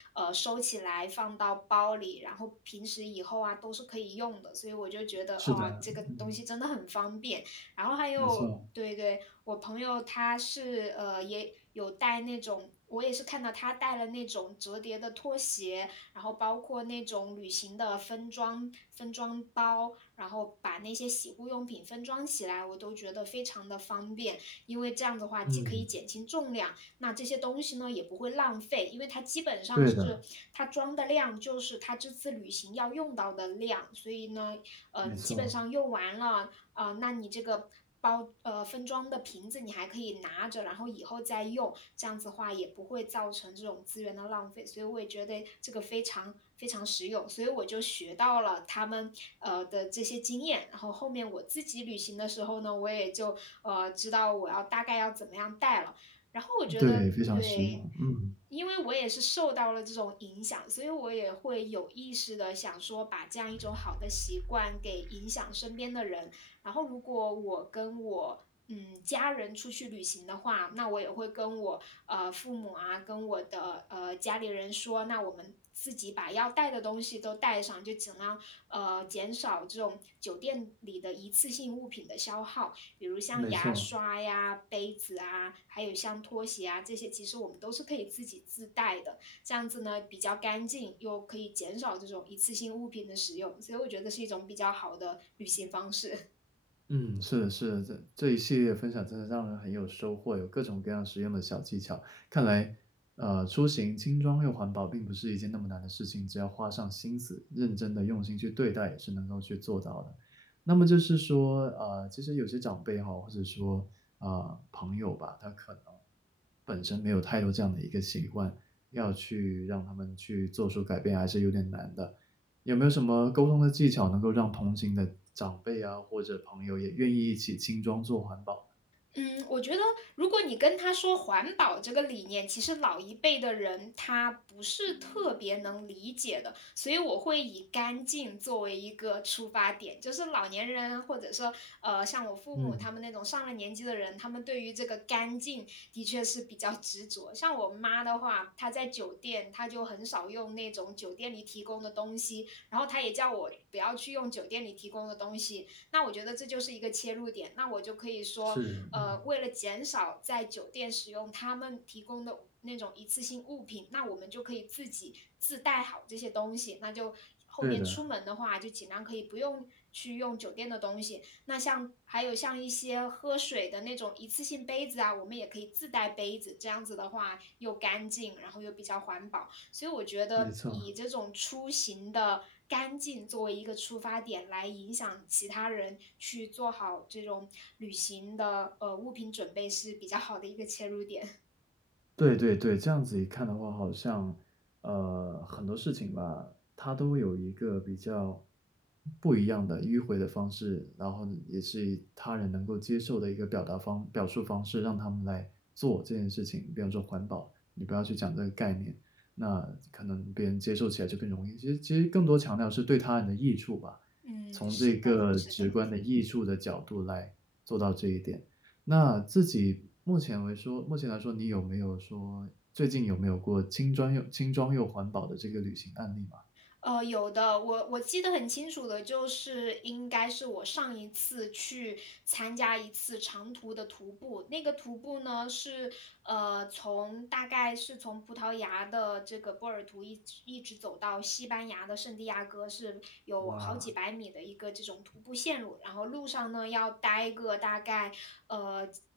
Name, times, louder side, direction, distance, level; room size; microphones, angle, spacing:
voice 1, 0.0-5.9 6.2-8.5 8.7-11.5 11.8-37.6 38.0-46.3 46.6-57.0 57.3-57.8 58.5-68.4 68.7-96.2 129.1-162.4 162.6-169.6 169.9-191.4 214.2-214.9 215.4-215.5 226.6-249.1, left 2 dB, 35° left, 2.2 m, -35 dB
voice 2, 5.4-6.3 8.2-8.6 25.5-25.8 29.8-30.1 35.0-35.5 56.8-58.3 83.3-83.9 96.9-102.7 103.2-113.8 114.2-116.0 116.7-118.5 118.9-122.1 122.7-125.1 125.4-128.6 134.9-135.2 142.5-142.9 158.4-159.2 167.6-168.0 180.4-180.8 192.2-194.3 194.8-196.5 196.8-198.4 199.1-205.4 205.8-207.5 207.8-208.9 209.4-214.0 214.5-217.3 217.7-218.4 218.9-222.5 222.7-226.4 243.4-243.9, right 1 dB, 20° right, 1.0 m, -32 dB
sound 1, 63.3-66.1 66.4-66.5, right 1 dB, 70° right, 3.7 m, -42 dB
17.0 x 6.4 x 2.4 m
head